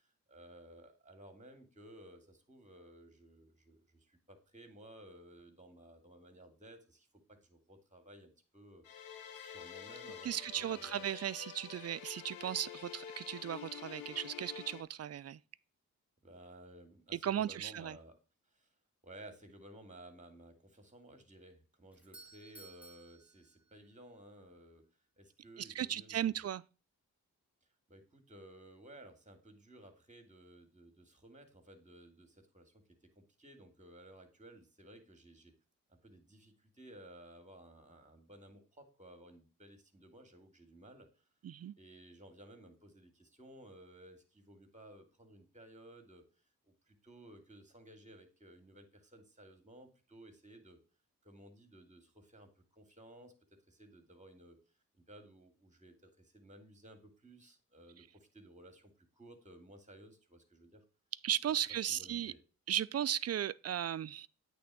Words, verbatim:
Heu, alors même que, heu, ça se trouve, heu, je je je suis pas prêt moi, heu, dans ma dans ma manière d'être. Est-ce qu'il faut pas que je retravaille un petit peu, heu, sur moi-même avant de Qu'est-ce que tu pouvoir, heu retravaillerais si tu devais si tu penses retra que tu dois retravailler quelque chose? Qu'est-ce que tu retravaillerais? bah, hem, Et assez comment tu le globalement ferais? ma ouais, assez globalement ma ma ma confiance en moi, je dirais. Comment je le ferais, heu, c'est c'est pas évident, hein, heu. Est-ce Est-ce qu'il que vaut tu mieux t'aimes me toi? bah, écoute, heu, ouais, alors c'est un peu dur après de de de se remettre en fait de de cette relation qui était compliquée. Donc, heu, à l'heure actuelle, c'est vrai que j'ai j'ai un peu des difficultés à avoir un un un bon amour-propre quoi, avoir une belle estime de moi. J'avoue que j'ai du mal Mmh mh. et j'en viens même à me poser des questions, heu, est-ce qu'il vaut mieux pas, heu, prendre une période, heu, ou plutôt, heu, que de s'engager avec, heu, une nouvelle personne sérieusement, plutôt essayer de, comme on dit, de de se refaire un peu confiance, peut-être essayer de d'avoir une, une période où où je vais peut-être essayer de m'amuser un peu plus, heu, de profiter de relations plus courtes, heu, moins sérieuses, tu vois ce que je veux dire? Je Je pense sais pas que si c'est une bonne si idée. je pense que, hem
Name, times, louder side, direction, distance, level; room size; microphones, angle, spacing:
voice 1, 0.0-8.9 9.3-11.2 16.2-18.2 18.5-18.7 19.0-24.9 25.2-26.4 27.9-35.5 35.9-41.2 41.8-46.3 46.7-50.8 51.2-54.6 55.0-60.8 61.9-62.4, right 1 dB, 20° right, 2.1 m, -57 dB
sound 1, 8.8-14.8, left 9 dB, 90° left, 0.8 m, -48 dB
voice 2, 10.2-15.4 17.1-17.9 25.6-26.6 41.4-41.7 61.2-62.3 62.7-64.3, right 10 dB, 45° right, 0.4 m, -36 dB
Doorbell, 21.9-24.1, right 3 dB, 5° right, 1.3 m, -57 dB
8.5 x 3.5 x 6.0 m
cardioid pair, 50°, 35 cm